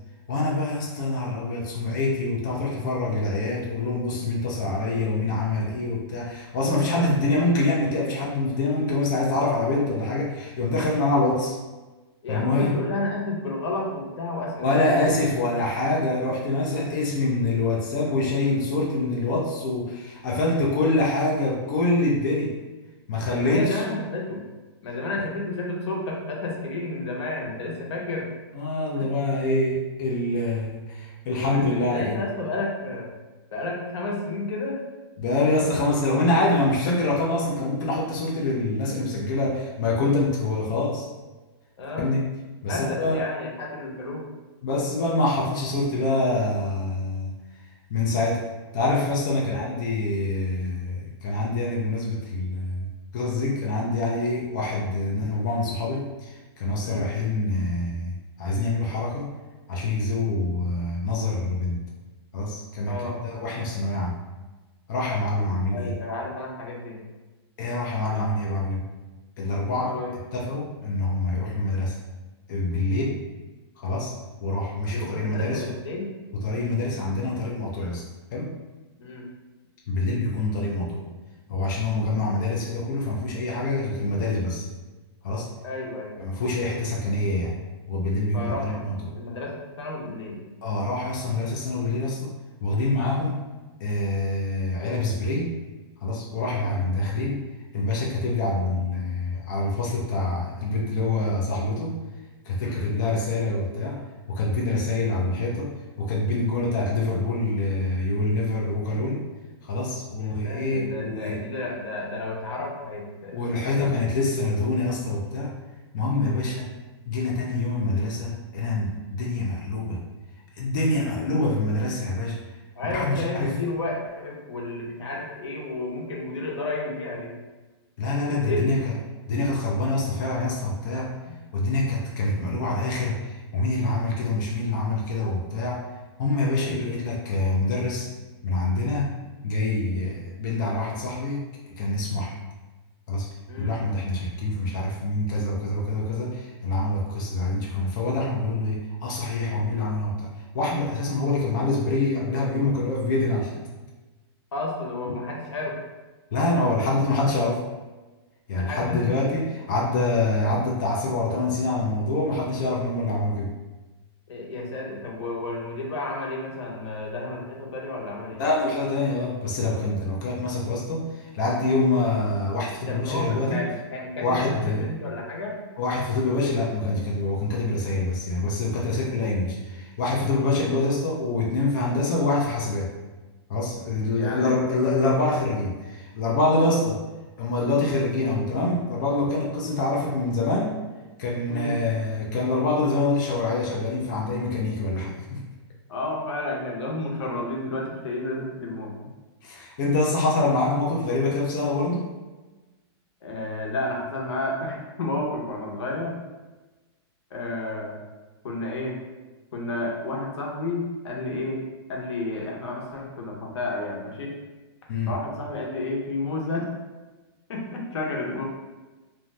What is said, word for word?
وانا بقى يا اسطى، يا نهار ابيض، سمعتي وبتاع، تروح تفرج العيال كلهم، بص مين اتصل عليا ومين عمل ايه وبتاع. واصلا مفيش حد في الدنيا ممكن يعمل كده، مفيش حد في الدنيا ممكن مثلا عايز يتعرف على بنت ولا حاجه يقوم داخل معاها على الواتس. يا عم فالمهم، يقول لها انا اسف بالغلط وبتاع واسف ولا جدا. اسف ولا حاجه، رحت ماسح اسمي من الواتساب وشايل صورتي من الواتس وقفلت كل حاجه بكل الدنيا، ما ما هي زمان خليتش. هتتقفل. ما زمان هتتقفل بسبب صورتك خدتها سكرين من زمان، انت لسه فاكر؟ اه اللي بقى ايه ال- الحمد لله يعني انت يا عم. اسطى بقالك بقالك خمس سنين كده. بقالي لسه خمس سنين، وانا عادي، ما مش فاكر الرقم اصلا، كان ممكن احط صورتي للناس اللي مسجله ماي كونتنت وخلاص. اه. فاهمني؟ بس انا هزأ بقى، يعني حلل الحلول. بس بقى ما حطيتش صورتي بقى من ساعتها. انت عارف يا اسطى، انا كان عندي كان عندي يعني بمناسبه القصص دي، كان عندي يعني ايه واحد، انا مجموعه من صحابي كانوا اصلا رايحين آه، عايزين يعملوا حركه عشان يجذبوا آه، نظر بنت. خلاص، كان الكلام اه. ده واحنا في ثانويه عامه. راح يا معلم عاملين ايوه ايه؟ انا عارف انا الحاجات دي. ايه راح يا معلم عاملين ايه بقى يا معلم؟ الاربعه عملوا ايه؟ اتفقوا ان هم يروحوا المدرسه بالليل. خلاص، وراحوا مشيوا في يروحوا طريق المدرسه المدارس. بالليل. وطريق المدارس عندنا طريق مقطوع يا اسطى، حلو. امم. بالليل بيكون طريق مقطوع. هو عشان هو مجمع مدارس كده كله، فما فيهوش اي حاجه غير المدارس بس. خلاص، ايوه ايوه. فما فيهوش اي حته سكنيه يعني. هو بالليل بيكون طريق فراحوا مقطوع. المدرسه الثانوي بالليل. اه، راحوا اصلا مدرسه الثانوي بالليل يا اسطى، واخدين معاهم آه علب سبراي. خلاص، وراح معاهم داخلين. الباشا كاتب لي على ال- على الفصل بتاع البنت اللي هو صاحبته، كاتب كاتب لها رساله وبتاع، وكاتبين رسايل على الحيطه، وكاتبين الجمله بتاعت ليفربول، يو ويل نيفر ووك الون. خلاص، يا ساتر، وايه ده ده و- كده ده ده لو اتعرف هيت والحيطه هيتحبس. كانت لسه مدهونه يا اسطى وبتاع. المهم يا باشا، جينا تاني يوم المدرسه، لقينا الدنيا مقلوبه. الدنيا مقلوبه في المدرسه يا باشا، ايوه محدش هتلاقي عارف. المدير واقف واللي مش عارف ايه، وممكن مدير الاداره يجي عليك. لا لا لا، ده الدنيا كانت الدنيا كانت خربانه يا اسطى فعلا يا اسطى وبتاع. والدنيا كانت كانت مقلوبه على الاخر، ومين اللي عمل كده ومش مين اللي عمل كده وبتاع. هم يا باشا ايه، لقيت لك آه، مدرس من عندنا جاي آه، بيند على واحد صاحبي ك- كان اسمه احمد. خلاص، بيقول له احمد احنا شاكين في مش عارف مين كذا وكذا وكذا وكذا اللي عمل القصه دي، عايزين نشوفها. فهو ده احمد بيقول له ايه، اه صحيح، هو مين اللي عملها وبتاع. واحمد اساسا هو اللي كان معاه السبراي قبلها بيوم، وكان واقف بيدري على الحيط. اصلا هو ما حدش عارف. لا، ما هو لحد دلوقتي ما حدش يعرف. يعني لحد لحد دلوقتي دلوقتي عدى عدى بتاع سبع ولا ثمان سنين على الموضوع، ومحدش يعرف مين اللي عمل كده. يا ساتر. طب و- والمدير بقى عمل ايه مثلا؟ دهن الحيطه تاني ولا عمل ايه؟ لا، مش حاجه تانية اه، بس لو كانت لو كانت مسك واسطه لحد يوم ما واحد في طب طب هو بشري دلوقتي. كان كان كاتب واحد اسم البنت ولا حاجه؟ واحد في طب باشا، لا ما كانش كاتب، هو كان كاتب رسائل بس يعني، بس كانت رسائل قليله مش. واحد في طب باشا دلوقتي يا اسطى، واثنين في هندسه، وواحد في حاسبات. خلاص، ال- ال- يعني ال- الاربعه خريجين. الاربعه دول يا اسطى هم دلوقتي خريجين اهو، تمام. الاربعه دول كانت القصه اتعرفت من زمان. كان امم. آه، كان الاربعه دول زمان شوارعيه شغالين في عند اي ميكانيكي ولا حاجه. اه فعلا كان لهم مشردين دلوقتي مش لاقيين ناس يكلموهم. انت بس حصل معاك موقف غريبه كده في سنه برضه؟ آه لا انا حصل معايا موقف وانا صغير. آه كنا ايه كنا واحد صاحبي قال لي ايه قال لي احنا اصلا كنا في منطقه ارياف ماشي. امم. فواحد صاحبي قال لي ايه في موزه شجره موز.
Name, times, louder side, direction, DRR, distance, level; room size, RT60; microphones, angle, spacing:
voice 1, 0.3-11.6 12.3-12.8 14.6-22.6 23.1-23.8 28.5-32.2 35.2-41.1 42.0-42.2 42.6-43.3 44.6-47.4 47.9-48.5 48.7-52.9 53.1-59.3 59.7-61.8 62.3-64.2 64.9-65.9 67.6-68.9 69.4-70.0 70.3-72.0 72.5-73.2 73.8-74.1 74.4-75.6 76.3-78.0 78.3-78.5 79.9-81.1 81.5-84.7 85.2-85.5 86.2-87.6 87.9-89.2 90.6-92.3 92.6-93.4 93.8-95.5 96.0-97.4 97.7-102.0 102.5-109.3 109.6-111.4 113.3-115.6 115.9-116.7 117.1-120.0 120.6-122.4 122.9-123.5 128.0-129.0 129.3-131.2 131.5-135.8 136.2-138.1 138.4-139.1 139.4-141.4 141.8-142.4 143.1-143.3 143.6-153.6 155.0-155.1 156.3-157.6 158.5-163.5 168.4-173.6 174.2-174.9 175.8-182.9 183.5-187.0 187.4-190.8 191.2-195.4 199.4-202.1 214.9-215.1, left 2 dB, 45° left, -2 dB, 0.5 m, -25 dB
voice 2, 12.2-15.2 16.7-17.1 23.3-24.4 24.8-28.3 29.0-29.1 31.4-33.1 33.5-34.8 41.8-42.1 42.6-44.3 49.3-49.7 56.8-57.1 62.9-63.2 65.7-67.0 69.8-70.1 74.9-76.1 79.0-79.3 85.6-86.1 88.3-88.8 89.1-90.4 96.6-96.8 102.6-102.9 110.2-113.4 113.8-114.1 116.3-116.5 120.9-121.1 122.8-127.4 128.3-128.7 131.2-131.3 136.6-136.9 143.5-143.8 154.5-155.8 158.5-159.1 164.3-168.4 172.9-175.5 180.4-180.6 184.1-184.6 191.5-191.8 195.9-199.0 203.2-206.2 207.3-208.0 208.4-209.0 209.5-211.6 211.9-214.3 215.1-216.7 217.5-218.4, left 2 dB, 85° left, -1 dB, 0.8 m, -31 dB
2.5 x 2.3 x 3.1 m, 1.2 s
supercardioid pair, 170°, 14 cm